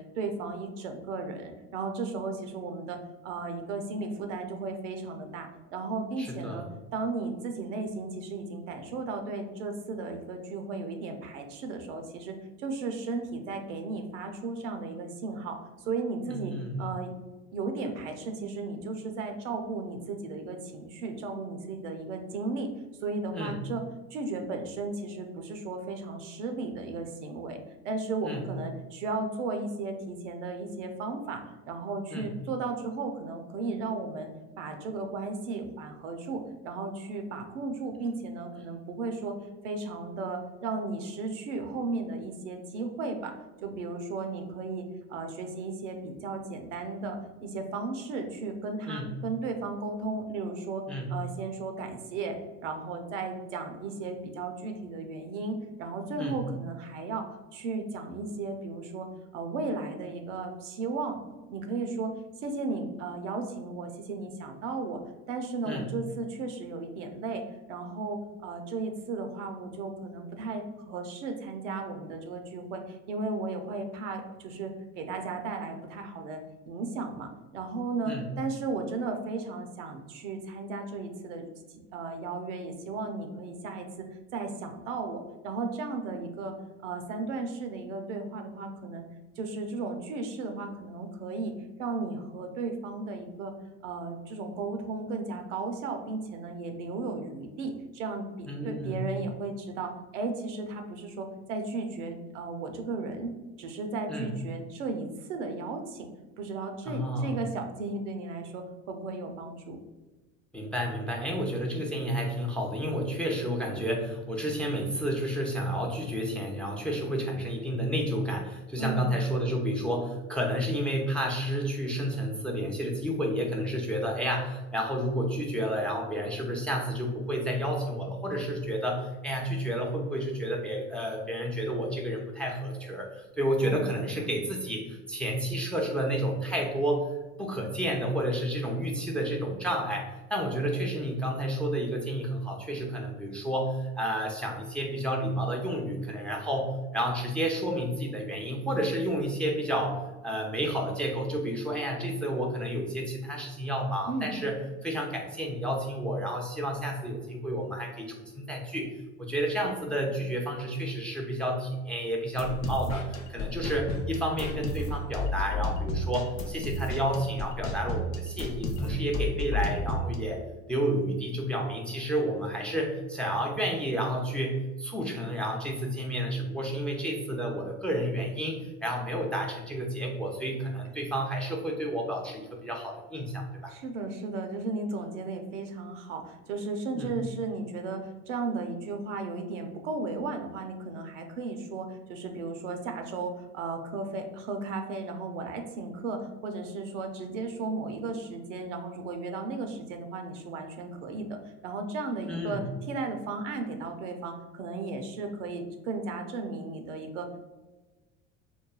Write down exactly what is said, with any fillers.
对方一整个人，然后这时候其实我们的呃一个心理负担就会非常的大，然后并且呢，是的，当你自己内心其实已经感受到对这次的一个聚会有一点排斥的时候，其实就是身体在给你发出这样的一个信号，所以你自嗯己嗯，呃。有一点排斥，其实你就是在照顾你自己的一个情绪，照顾你自己的一个精力，所以的话，嗯，这拒绝本身其实不是说非常失礼的一个行为，但是我们可嗯，能需要做一些提前的一些方法，然后去嗯，做到之后，可能可以让我们把这个关系缓和住，然后去把控住，并且呢，可能不会说非常的让你失去后面的一些机会吧。就比如说，你可以呃学习一些比较简单的一些方式去跟他嗯，跟对方沟通，例如说呃嗯，先说感谢，然后再讲一些比较具体的原因，然后最后可嗯，能还要去讲一些，比如说呃未来的一个期望。你可以说谢谢你呃邀请我，谢谢你想到我，但是呢我这嗯，次确实有一点累，然后呃这一次的话我就可能不太合适参加我们的这个聚会，因为我也会怕就是给大家带来不太好的影响嘛。然后呢，但嗯，是我真的非常想去参加这一次的呃邀约，也希望你可以下一次再想到我。然后这样的一个呃三段式的一个对话的话，可能就是这种句式的话，可能可以让你和对方的一个呃这种沟通更加高效，并且呢也留有余地，这样比对别人也嗯，会知道，哎，其实他不是说在拒绝呃我这个人，只是在拒嗯，绝这一次的邀请。不知道这这个啊。小建议对你来说会不会有帮助？明白明白，哎，我觉得这个建议还挺好的，因为我确实我感觉我之前每次就是想要拒绝前，然后确实会产生一定的内疚感。就像刚才嗯说的，就比如说，可能是因为怕失去深层次联系的机会，也可能是觉得，哎呀，然后如果拒绝了，然后别人是不是下次就不会再邀请我了？或者是觉得，哎呀，拒绝了会不会就觉得别呃别人觉得我这个人不太合群儿？对，我觉得可能是给自己前期设置了那种太多不可见的，或者是这种预期的这种障碍。但我觉得确实你刚才说的一个建议很好，确实可能比如说，呃，想一些比较礼貌的用语，可能然后然后直接说明自己的原因，或者是用一些比较呃美好的借口，就比如说，哎呀，这次我可能有一些其他事情要忙，但嗯是非常感谢你邀请我，然后希望下次有机会我们还可以重新再聚。我觉得这样子的拒绝方式确实是比较体面也比较礼貌的，可能就是一方面跟对方表达，然后比如说谢谢他的邀请，然后表达了我们的谢意，同时也给未来，然后也留有余地，就表明其实我们还是想要愿意，然后去促成，然后这次见面呢，只不过是因为这次的我的个人原因，然后没有达成这个结果，所以可能对方还是会对我保持一个比较好的印象，对吧？是的，是的，就是你总结的也非常好，就是甚至嗯是你觉得这样的一句话有一点不够委婉的话，你可能还可以说，就是比如说下周呃喝啡喝咖啡，然后我来请客，或者是说直接说某一个时间，然后如果约到那个时间的话，你是完全可以的。然后这样的一个嗯。替代的方案给到对方，可能也是可以更加证明你的一个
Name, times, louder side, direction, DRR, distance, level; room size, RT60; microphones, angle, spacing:
voice 1, 0.0-6.7 6.9-17.1 17.5-22.7 23.0-23.8 24.1-34.3 34.6-39.4 39.6-43.3 43.6-50.8 51.1-57.3 57.5-61.2 61.5-62.1 62.4-65.0 65.3-67.4 67.7-72.8 73.1-76.4 76.7-81.4 81.9-84.1 84.3-86.5 86.8-89.1 89.4-91.5 91.8-93.5 93.8-106.1 106.4-109.8 118.8-119.1 133.6-134.3 154.0-154.4 183.7-207.4, right 3 dB, 85° right, 5 dB, 0.5 m, -35 dB
voice 2, 6.2-6.6 16.3-16.8 23.3-23.6 28.2-28.5 32.1-32.3 48.9-49.1 50.9-51.2 56.2-56.4 65.7-65.9 78.1-78.3 98.5-99.0 104.1-104.3 106.9-107.3 110.5-137.1 137.4-158.9 159.2-183.7 186.9-187.1 202.3-202.7, equal, 5° left, 1 dB, 0.4 m, -31 dB
sound 1, 162.4-170.2, left 1 dB, 50° left, 0.6 m, -32 dB
3.0 x 2.2 x 2.2 m, 1.1 s
hypercardioid pair, 75°, 36 cm